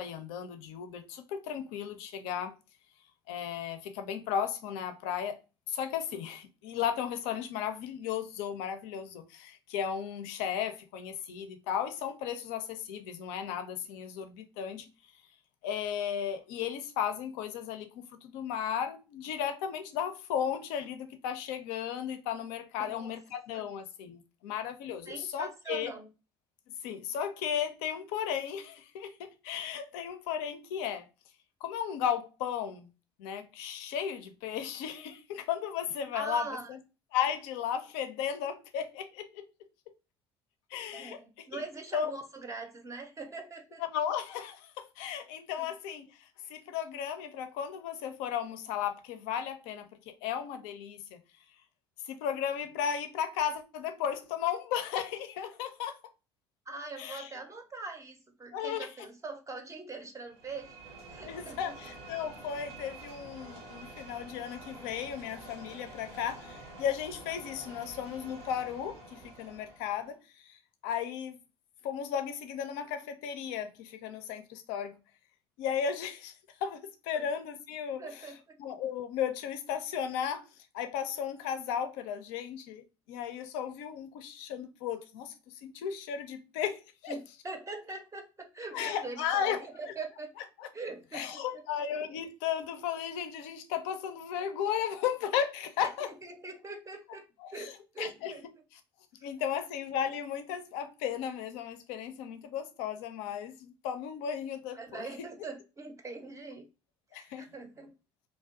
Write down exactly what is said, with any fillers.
andando de Uber, super tranquilo de chegar, é, fica bem próximo, né, à praia. Só que assim, e lá tem um restaurante maravilhoso, maravilhoso, que é um chefe conhecido e tal, e são preços acessíveis, não é nada assim exorbitante. É, e eles fazem coisas ali com fruto do mar diretamente da fonte ali do que tá chegando e tá no mercado, é um mercadão assim, maravilhoso. Só que, sim, só que tem um porém, tem um porém que é, como é um galpão, né, cheio de peixe, quando você vai ah. lá, você sai de lá fedendo a peixe. É, não existe então, almoço grátis, né? Não. Então, assim, se programe para quando você for almoçar lá, porque vale a pena, porque é uma delícia. Se programe para ir para casa depois tomar um banho. Ah, eu vou até anotar isso, porque já pensou ficar o dia inteiro tirando peixe? Não, foi, teve um, um final de ano que veio minha família para cá e a gente fez isso. Nós fomos no Paru, que fica no mercado, aí fomos logo em seguida numa cafeteria que fica no centro histórico. E aí a gente tava esperando assim o, o, o meu tio estacionar, aí passou um casal pela gente, e aí eu só ouvi um cochichando pro outro. Nossa, tu sentiu o cheiro de peixe? Ai, aí eu gritando, falei, gente, a gente tá passando vergonha, vamos pra cá. Então, assim, vale muito a pena mesmo, é uma experiência muito gostosa, mas tome um banho depois. Entendi.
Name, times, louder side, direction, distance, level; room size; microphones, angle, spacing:
voice 1, 0.0-2.5 3.3-5.4 5.7-14.9 15.6-25.9 26.8-31.1 31.6-32.9 33.2-36.8 37.1-39.5 40.7-41.2 41.5-41.6 41.9-42.1 43.9-46.1 46.5-51.2 52.1-56.0 57.0-57.3 58.5-58.9 61.2-71.4 71.8-75.0 75.6-76.3 76.6-78.3 78.6-80.5 80.7-87.1 88.7-89.6 90.6-90.7 91.1-96.1 97.4-98.3 99.2-105.3 107.1-107.5, left 8 dB, 65° left, 0.4 m, -35 dB
voice 2, 22.8-23.1 25.1-26.1 36.1-36.7 40.9-43.8 45.6-45.7 56.7-60.8 61.1-61.7 77.1-77.3 78.0-78.6 87.1-90.3 90.7-91.6 96.0-97.2 97.5-98.4 99.2-99.3 104.7-106.7 107.1-107.9, right 3 dB, 20° right, 0.5 m, -42 dB
sound 1, 60.3-70.1, right 2 dB, 70° right, 0.6 m, -48 dB
2.4 x 2.1 x 2.4 m
hypercardioid pair, 60°, 14 cm